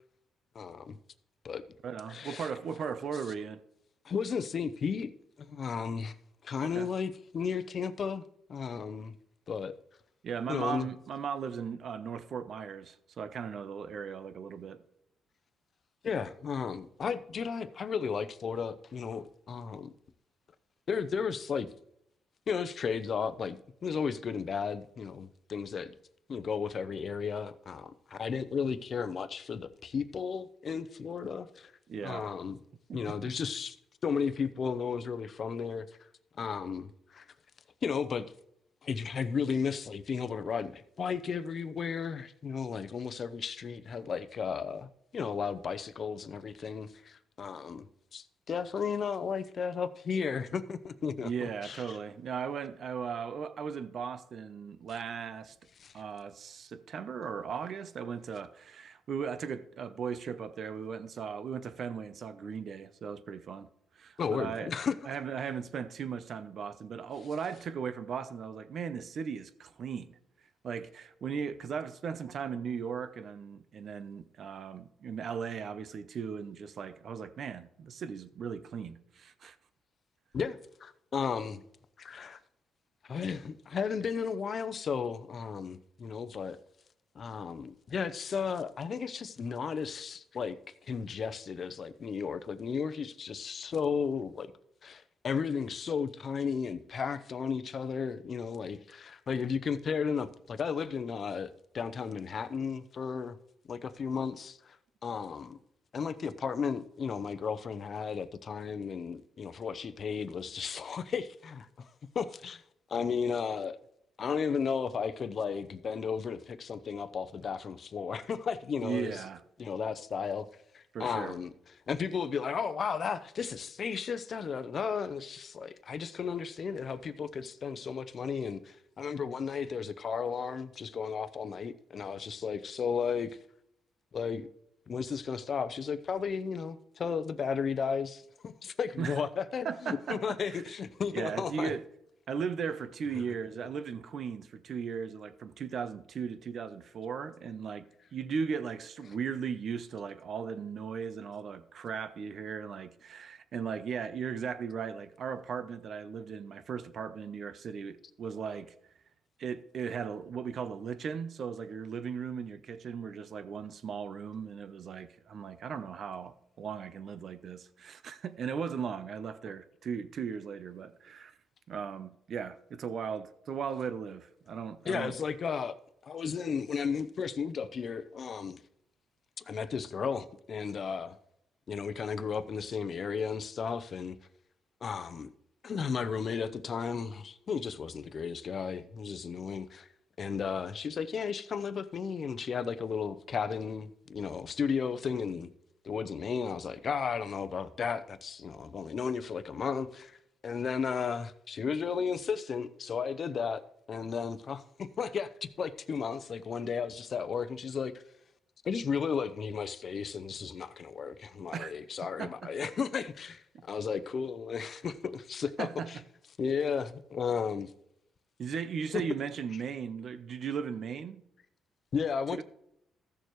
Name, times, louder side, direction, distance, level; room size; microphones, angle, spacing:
voice 1, 0.5-1.0 1.4-1.6 2.1-2.5 4.0-5.1 5.4-6.2 6.4-8.2 8.5-9.1 9.5-9.8 10.5-10.9 16.0-19.9 20.9-21.7 22.5-25.9 26.3-31.7 32.0-32.6 32.9-33.8 34.0-35.9 36.4-37.2 37.8-38.3 38.8-52.0 55.8-55.9 64.2-64.9 80.3-81.6 82.0-82.4 83.0-86.6 87.1-90.6 90.9-94.5 94.8-103.4 103.7-104.8 105.0-105.6 105.9-112.6 112.9-113.8 114.2-119.2 119.6-120.5 120.7-121.5 121.9-133.4 134.1-134.5 134.9-141.7 143.1-143.2 174.8-178.6 179.4-181.2 181.7-184.2 184.8-185.3 185.6-189.9 190.2-195.5 195.8-200.2 200.4-208.0 208.6-216.0 216.4-217.7 218.9-219.0 221.9-222.4, left 6 dB, 50° left, 0.7 m, -34 dB
voice 2, 1.8-3.6 6.6-6.9 10.2-14.8 31.9-32.3 32.9-33.3 51.2-55.6 55.9-63.7 64.0-64.7 65.1-70.1 70.6-79.6 118.8-119.4 120.9-121.4 139.0-139.2 139.6-140.6 141.1-141.8 142.3-147.9 148.1-158.7 159.4-171.3 171.7-175.1 211.5-211.7 212.2-212.3 212.6-212.7 215.6-215.9 218.4-221.2 222.3-222.4, right 6 dB, 60° right, 0.7 m, -37 dB
15.0 x 6.8 x 3.1 m
cardioid pair, 90°, 0 cm